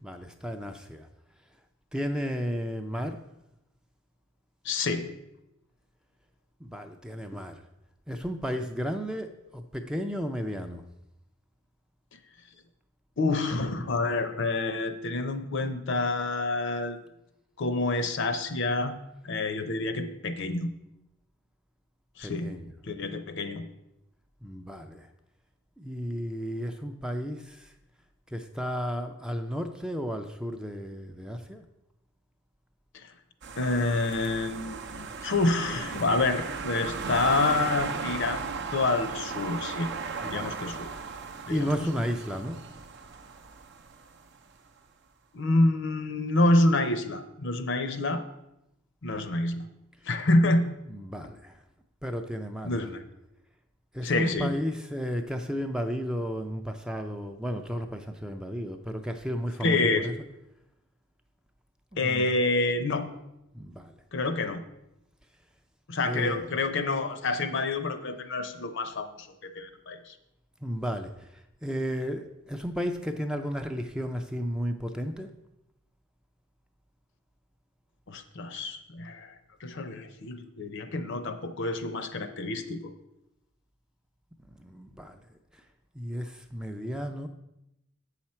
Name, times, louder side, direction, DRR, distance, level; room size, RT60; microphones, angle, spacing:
voice 1, 0.0-1.1 1.9-3.2 6.6-7.6 8.1-10.8 22.2-22.7 24.4-25.1 25.8-27.7 28.3-31.6 40.2-40.6 41.5-42.6 50.9-51.6 52.0-52.9 53.9-60.1 61.9-62.3 63.5-63.9 66.0-66.5 70.6-71.3 71.6-75.3 84.6-85.2 86.0-87.3, equal, 5° right, 5 dB, 0.4 m, -33 dB
voice 2, 4.7-5.2 13.2-17.0 17.6-19.0 19.2-20.7 22.2-23.7 33.6-39.9 40.2-40.9 41.5-41.7 45.3-48.2 49.0-49.7 50.1-50.7 52.6-53.0 54.0-54.6 59.6-60.1 62.0-63.1 64.1-64.6 65.9-70.0 78.1-79.3 79.6-82.8, left 2 dB, 60° left, 9 dB, 0.6 m, -27 dB
sound 1, 33.4-44.2, right 5 dB, 55° right, 0.6 m, -36 dB
8.1 x 5.8 x 4.3 m, 0.86 s
head